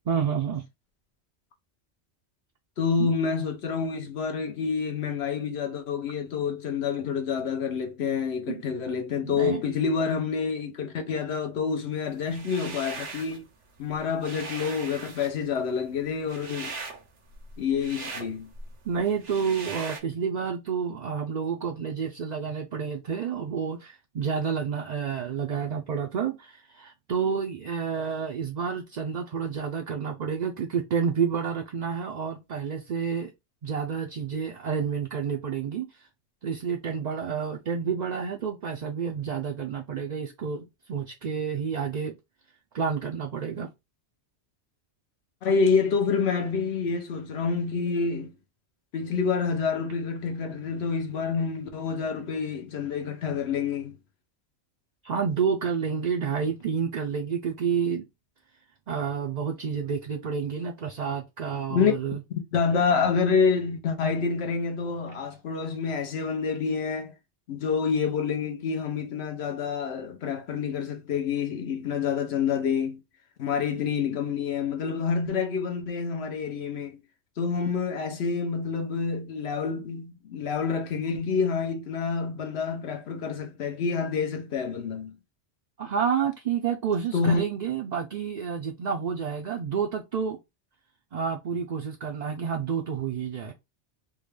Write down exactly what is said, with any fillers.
हाँ हाँ हाँ। तो मैं सोच रहा हूँ इस बार कि महंगाई भी ज्यादा हो गई है, तो चंदा भी थोड़ा ज्यादा कर लेते हैं, इकट्ठे कर लेते हैं। तो नहीं। पिछली बार हमने इकट्ठा किया था तो उसमें एडजस्ट नहीं हो पाया था कि हमारा बजट लो हो गया था, पैसे ज्यादा लग गए थे, और ये इसलिए। नहीं तो अ, पिछली बार तो हम लोगों को अपने जेब से लगाने पड़े थे और वो ज्यादा लगना अ, लगाना पड़ा था। तो अ, इस बार चंदा थोड़ा ज्यादा करना पड़ेगा क्योंकि टेंट भी बड़ा रखना है और पहले से ज्यादा चीजें अरेंजमेंट करनी पड़ेंगी। तो इसलिए टेंट बड़ा टेंट भी बड़ा है तो पैसा भी अब ज्यादा करना पड़ेगा, इसको सोच के ही आगे प्लान करना पड़ेगा। हाँ, ये ये तो फिर मैं भी ये सोच रहा हूँ कि पिछली बार हजार रुपये इकट्ठे कर रहे थे, तो इस बार हम दो हजार रुपये चंदा इकट्ठा कर लेंगे। हाँ, दो कर लेंगे, ढाई तीन कर लेंगे क्योंकि आ, बहुत चीजें देखनी पड़ेंगी ना, प्रसाद का और। नहीं, ज्यादा अगर ढाई दिन करेंगे तो आस पड़ोस में ऐसे बंदे भी हैं जो ये बोलेंगे कि हम इतना ज्यादा प्रेफर नहीं कर सकते कि इतना ज्यादा चंदा दें, हमारी इतनी इनकम नहीं है। मतलब हर तरह के बंदे हैं हमारे एरिया में। तो हम ऐसे मतलब लेवल लेवल रखेंगे कि हाँ इतना बंदा प्रेफर कर सकता है कि हाँ दे सकता है बंदा। हाँ ठीक है, कोशिश तो हम करेंगे। बाकी अ, जितना हो जाएगा दो तक तो आ, पूरी कोशिश करना है कि हाँ दो तो हो ही जाए।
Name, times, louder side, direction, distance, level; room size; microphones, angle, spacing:
voice 1, 0.1-0.7 3.0-3.1 8.5-8.6 9.2-9.6 18.8-33.3 33.6-36.1 36.4-42.2 42.7-43.7 55.0-58.1 58.9-62.2 85.8-90.4 91.1-93.5, right 6 dB, 50° right, 0.5 m, -29 dB
voice 2, 2.8-13.5 13.8-16.7 17.6-18.5 45.4-48.3 48.9-54.0 61.7-61.9 62.5-67.1 67.5-73.0 73.4-77.0 77.4-85.1 87.1-87.4, left 5 dB, 65° left, 1.0 m, -28 dB
sound 1, 12.2-13.4 13.8-20.0, right 4 dB, 90° right, 1.2 m, -40 dB
3.7 x 2.3 x 3.2 m
omnidirectional pair, 1.2 m